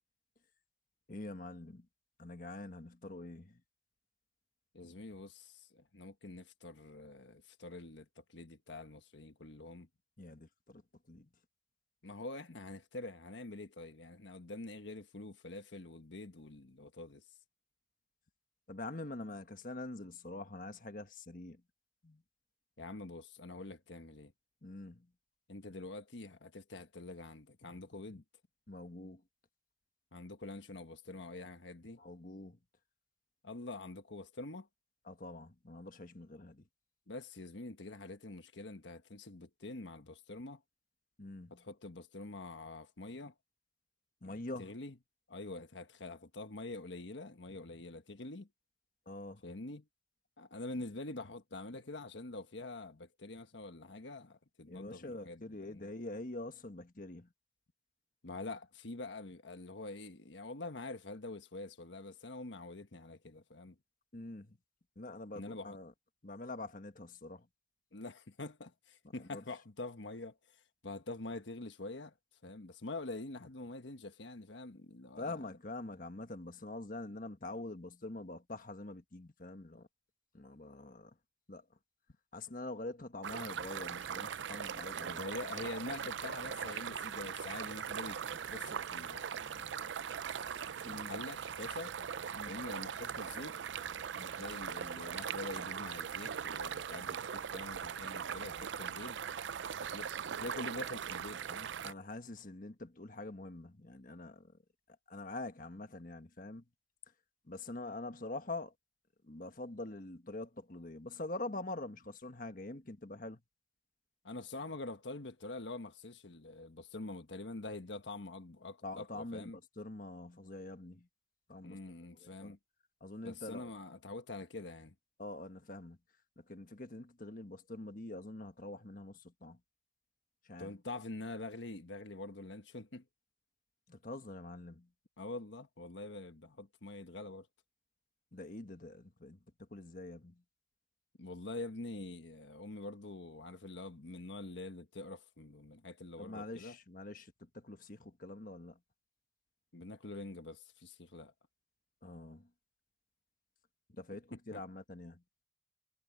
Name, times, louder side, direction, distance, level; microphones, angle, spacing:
voice 1, 1.1-1.9 2.2-3.6 10.2-10.8 11.1-11.3 18.7-21.6 22.0-22.2 24.6-25.1 28.7-29.2 32.0-32.6 35.1-36.6 41.2-41.6 44.2-44.7 49.1-49.4 54.7-57.3 64.1-64.6 64.9-65.9 66.2-67.5 69.3-69.4 75.2-79.9 80.3-81.1 81.5-81.6 82.3-85.2 90.8-91.1 92.3-92.6 101.8-104.5 105.1-106.6 107.5-108.7 109.2-113.4 118.8-119.5 119.8-121.1 121.5-121.8 122.2-122.6 123.0-123.7 125.2-126.0 126.4-129.6 130.4-130.7 133.9-134.9 138.3-140.4 146.2-148.8 152.0-152.5 154.0-155.2, left 2 dB, 50° left, 1.5 m, -45 dB
voice 2, 4.7-9.9 12.0-17.2 22.8-24.3 25.5-28.2 30.1-32.0 33.4-34.7 37.1-40.6 41.5-43.3 44.2-44.9 45.3-48.5 49.4-49.9 50.4-55.9 58.2-63.7 65.3-65.8 67.9-72.1 72.4-75.4 85.0-90.0 90.8-92.0 92.5-93.6 94.1-99.2 99.8-101.7 114.2-119.6 121.6-122.6 123.2-124.9 130.6-133.0 135.2-137.5 141.2-146.8 149.7-151.3 154.3-154.6, left 2 dB, 85° left, 1.3 m, -46 dB
Stream Water C, 83.2-101.9, right 7 dB, 85° right, 0.5 m, -40 dB
head